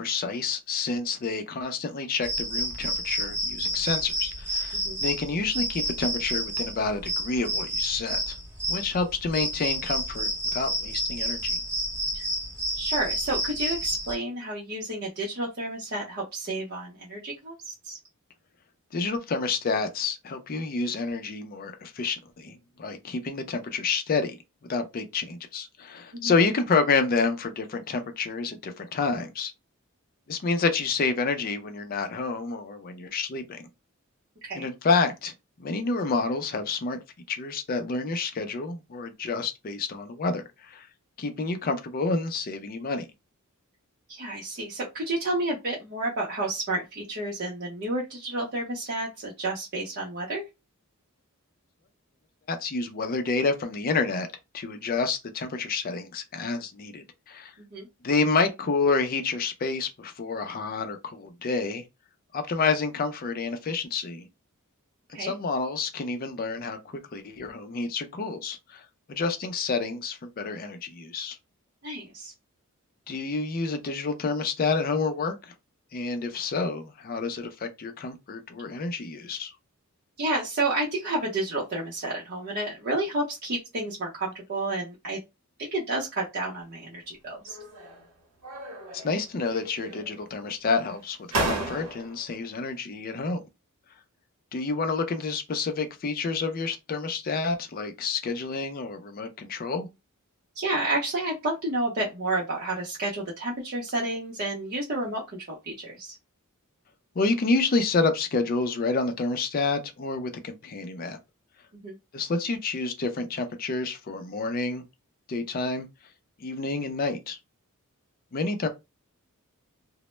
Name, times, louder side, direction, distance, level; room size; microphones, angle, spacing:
voice 1, 0.0-8.4 8.7-11.6 18.9-24.4 24.7-29.5 30.3-33.7 34.5-35.3 35.6-37.0 37.3-40.9 41.2-43.1 52.5-54.3 54.5-57.5 58.0-61.8 62.3-64.3 65.2-68.8 69.1-71.4 73.1-75.4 75.9-79.5 89.0-93.4 94.5-99.9 107.2-111.2 112.1-114.8 115.3-115.9 116.4-117.4 118.3-118.7, left 4 dB, 40° left, 0.4 m, -29 dB
sound 1, 2.2-14.2, equal, 10° right, 0.7 m, -30 dB
voice 2, 12.8-18.0 26.1-26.3 34.4-34.7 44.1-50.4 57.7-57.9 65.1-65.3 71.8-72.3 80.2-85.2 85.6-87.6 100.6-105.2 105.5-106.1 111.8-111.9, right 2 dB, 50° right, 0.6 m, -30 dB
sound 2, 87.5-88.1 88.4-89.2 89.5-90.3 90.9-91.0 91.3-92.3, right 1 dB, 80° right, 0.9 m, -32 dB
2.0 x 2.0 x 3.0 m
head